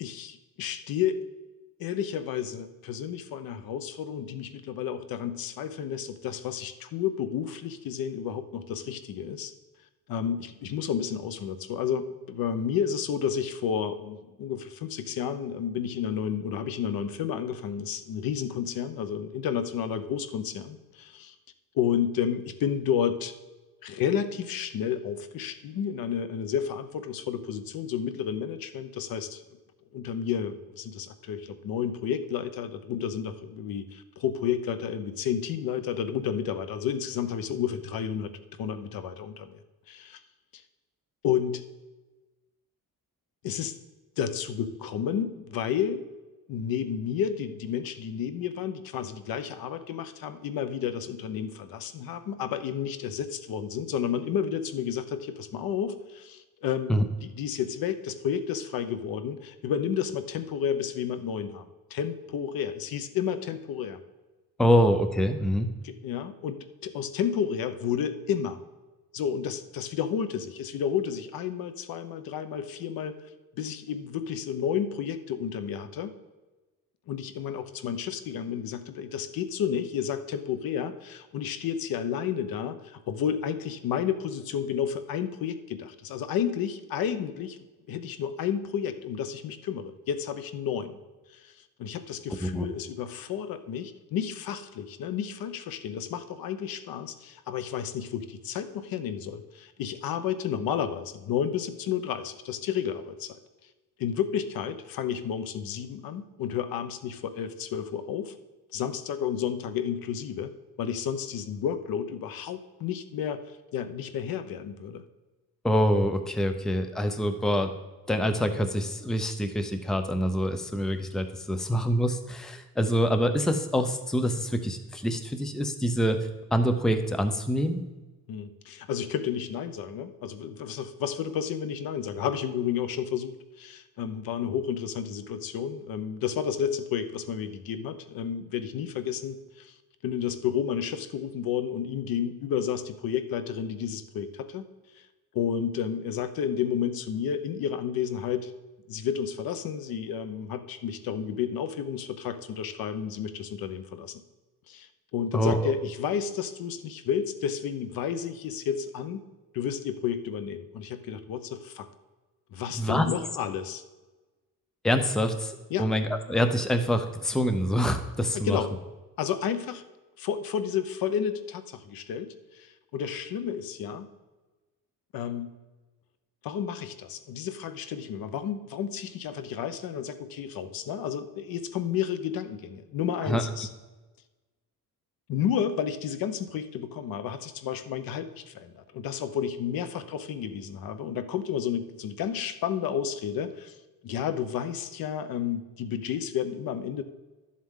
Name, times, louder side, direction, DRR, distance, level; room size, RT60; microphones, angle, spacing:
voice 1, 0.0-1.3 1.8-9.5 10.1-21.3 21.7-23.3 23.8-29.4 29.9-38.3 38.6-39.6 39.9-40.2 41.2-41.6 43.4-43.7 44.2-46.0 46.5-56.9 57.2-64.0 65.8-68.6 69.1-73.2 73.6-76.1 77.1-87.6 87.9-91.0 91.3-91.5 91.8-103.4 104.0-108.3 108.7-113.4 113.7-115.0 128.3-139.7 140.0-144.7 145.3-148.5 148.9-154.2 154.7-159.2 159.5-161.9 162.5-163.8 165.7-165.9 168.3-168.7 169.2-169.8 170.2-174.1 175.1-175.5 176.4-183.7 185.3-193.8 194.0-197.0, left 8 dB, 75° left, 11 dB, 0.8 m, -31 dB
voice 2, 64.6-65.7 92.4-92.6 115.6-117.7 118.1-126.2 126.5-127.8 155.3-155.7 162.8-163.1 164.8-168.6 183.2-183.4, equal, ahead, 8 dB, 0.5 m, -25 dB
12.0 x 7.5 x 3.6 m, 1.2 s
cardioid pair, 165°, 35 cm